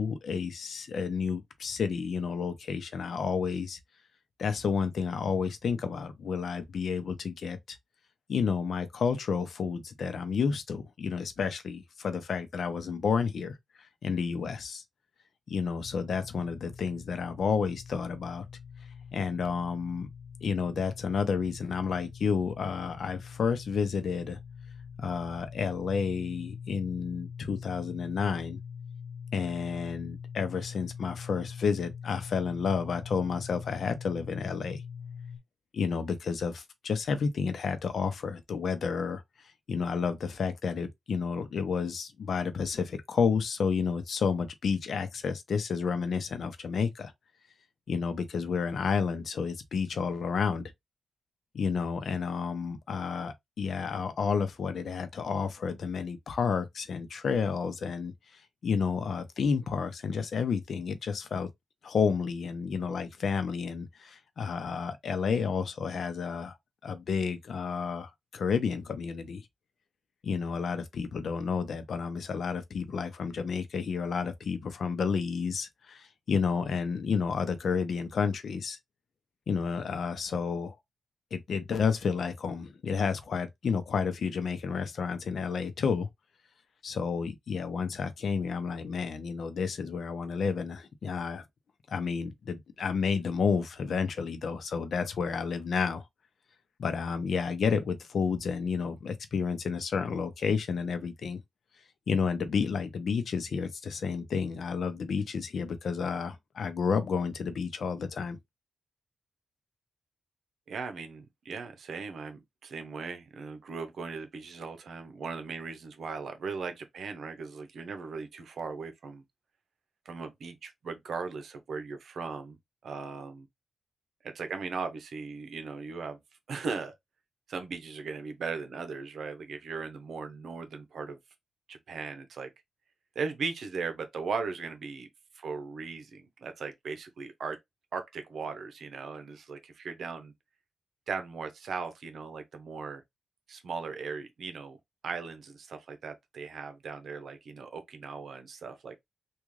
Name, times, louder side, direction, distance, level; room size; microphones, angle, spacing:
voice 1, 0.0-3.8 4.4-7.8 8.3-13.6 14.0-14.8 15.5-18.5 19.1-20.1 20.4-24.4 25.0-28.6 29.3-34.8 35.7-39.2 39.7-47.1 47.9-50.7 51.5-61.5 61.8-66.6 66.8-69.4 70.2-78.8 79.5-80.8 81.3-86.1 86.8-91.4 91.9-96.0 96.8-101.4 102.1-108.4, left 5 dB, 70° left, 0.7 m, -31 dB
sound 1, 15.8-35.4, left 7 dB, 30° left, 1.2 m, -44 dB
voice 2, 110.7-119.2 120.0-122.6 122.8-123.5 124.2-126.2 126.5-126.9 127.5-131.2 131.7-132.5 133.1-135.1 135.4-137.6 137.9-140.3 141.1-143.0 143.5-144.8 145.0-149.0, right 5 dB, 75° right, 0.8 m, -38 dB
3.6 x 2.4 x 3.2 m
wide cardioid pair, 105°, 0 cm